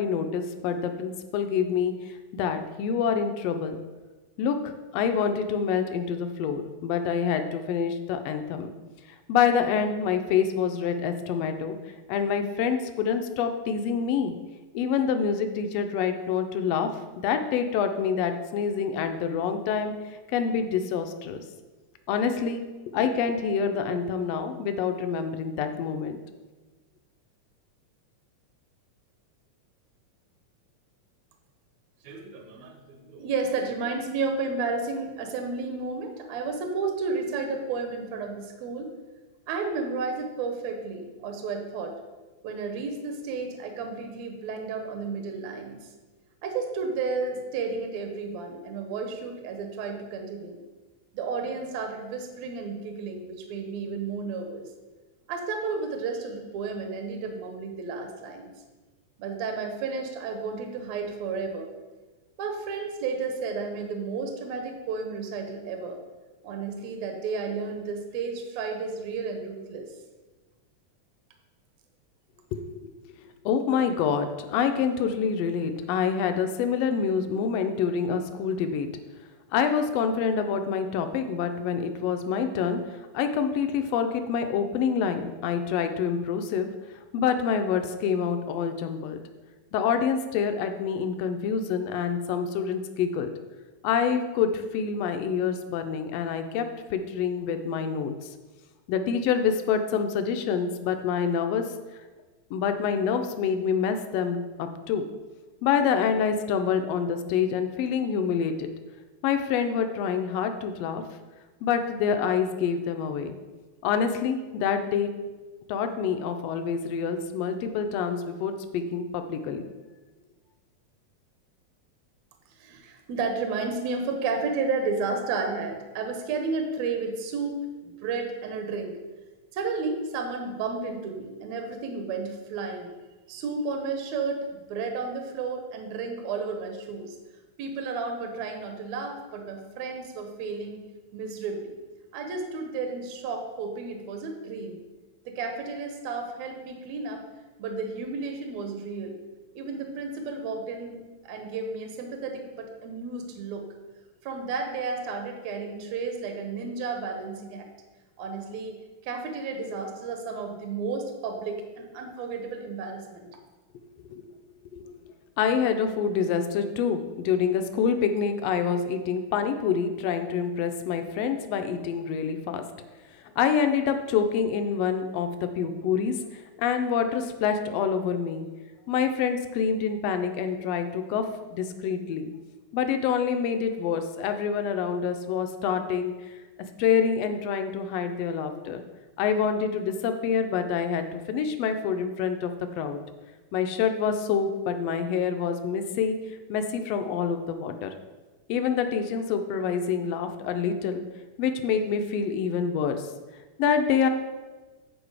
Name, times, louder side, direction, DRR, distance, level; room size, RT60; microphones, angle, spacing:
voice 1, 0.0-3.8 4.4-8.7 9.3-11.8 12.1-14.3 14.7-16.9 17.2-21.4 22.1-22.6 22.9-26.2 72.5-72.9 73.4-78.9 79.5-86.7 86.9-89.2 89.7-93.3 93.8-98.3 98.9-101.6 102.5-105.0 105.6-108.7 109.2-111.0 111.6-113.3 113.8-115.1 115.7-119.6 164.7-164.9 165.4-172.6 173.4-178.5 178.9-181.2 181.5-182.3 182.7-186.1 186.8-188.8 189.2-193.0 193.5-196.2 196.5-197.9 198.5-201.0 201.4-203.1 203.6-204.1, left 7 dB, 80° left, 7 dB, 1.5 m, -26 dB
voice 2, 32.0-38.9 39.5-42.0 42.4-45.9 46.4-50.6 51.1-54.7 55.3-58.5 59.2-61.7 62.4-66.0 66.4-69.9 122.6-128.9 129.5-132.9 133.3-137.2 137.6-140.8 141.1-141.8 142.1-144.8 145.3-147.3 147.6-149.2 149.5-153.6 154.2-157.7 158.2-158.8 159.0-163.3, right 4 dB, 70° right, 4 dB, 2.0 m, -32 dB
8.1 x 5.0 x 4.8 m, 1.2 s
omnidirectional pair, 3.5 m